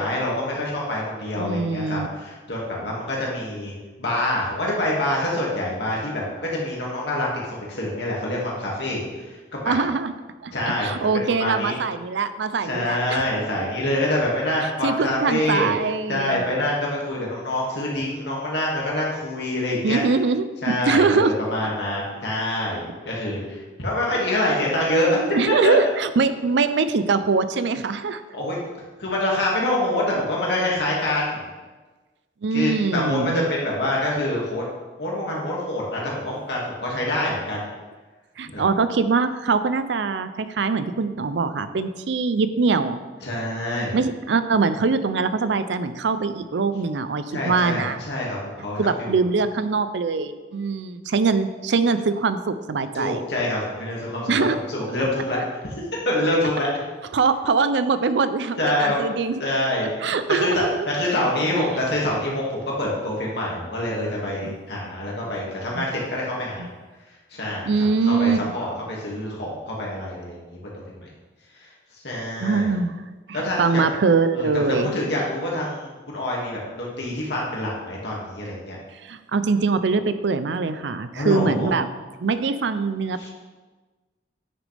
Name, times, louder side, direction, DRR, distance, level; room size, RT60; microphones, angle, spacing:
voice 1, 0.0-3.7 4.0-9.0 9.6-9.8 10.5-11.8 12.6-15.7 16.1-20.0 20.6-21.1 21.5-25.8 28.3-28.6 29.0-31.5 32.5-34.6 35.0-37.7 38.5-38.6 43.2-44.0 47.3-49.1 52.9-54.3 54.7-55.7 56.0-56.7 58.6-59.0 59.4-59.9 60.3-66.7 67.3-67.7 68.1-70.6 70.9-71.1 72.0-72.7 73.3-73.8 74.3-78.8 81.1-81.7 83.2-83.3, left 1 dB, 70° left, -4 dB, 2.1 m, -26 dB
voice 2, 1.4-2.1 9.6-10.1 10.4-10.5 10.8-13.2 14.8-16.4 19.8-21.4 25.0-28.2 32.4-33.5 38.4-43.0 43.9-48.0 48.8-53.2 54.3-54.6 57.1-59.4 60.0-60.8 61.6-61.7 64.4-64.5 65.7-65.9 66.6-66.7 67.7-68.4 72.4-72.9 73.3-74.9 79.0-81.9 82.2-83.3, right 4 dB, 75° right, 12 dB, 0.5 m, -23 dB
9.2 x 6.2 x 3.4 m, 1.3 s
head